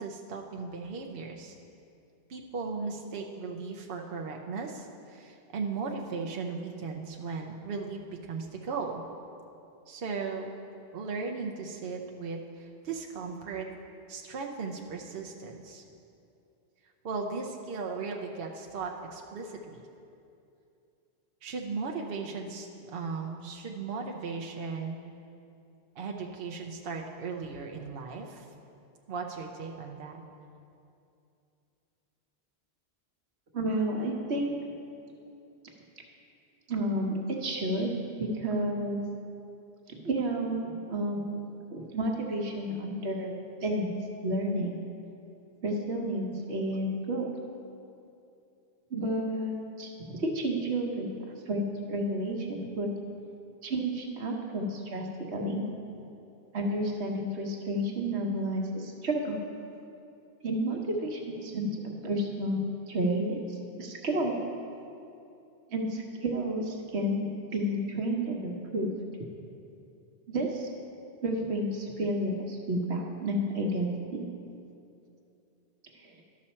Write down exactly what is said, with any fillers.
stopping behaviors. People mistake relief for correctness, and motivation weakens when relief becomes the goal. So, learning to sit with discomfort strengthens persistence. Well, this skill rarely gets taught explicitly. Should motivations, um, should motivation education start earlier in life? What's your take on that? Well, I think um, it should because, you know, um, motivation underpins learning, resilience, and growth. But teaching children effort regulation would change outcomes drastically. Understanding frustration normalizes struggle. And motivation isn't a personal trait, it's a skill. And skills can be trained and improved. This reframes failure as feedback, not identity.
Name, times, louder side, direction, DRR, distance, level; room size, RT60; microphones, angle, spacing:
voice 1, 0.0-1.6 2.3-9.0 9.9-10.5 10.9-13.7 14.1-15.8 17.0-19.8 21.4-25.0 26.0-28.5 29.1-30.2 43.0-43.1 58.9-59.1, right 4 dB, 65° right, 1 dB, 0.8 m, -37 dB
voice 2, 33.5-34.6 36.7-37.9 38.2-39.0 39.9-41.3 41.7-43.3 43.6-44.8 45.6-47.3 48.9-51.1 51.5-51.6 51.9-52.9 53.6-55.6 56.5-59.4 60.4-64.4 65.7-68.9 70.3-70.7 71.2-74.2, right 1 dB, 85° right, 1 dB, 1.3 m, -31 dB
12.0 x 6.2 x 4.3 m, 2.6 s
omnidirectional pair, 1.1 m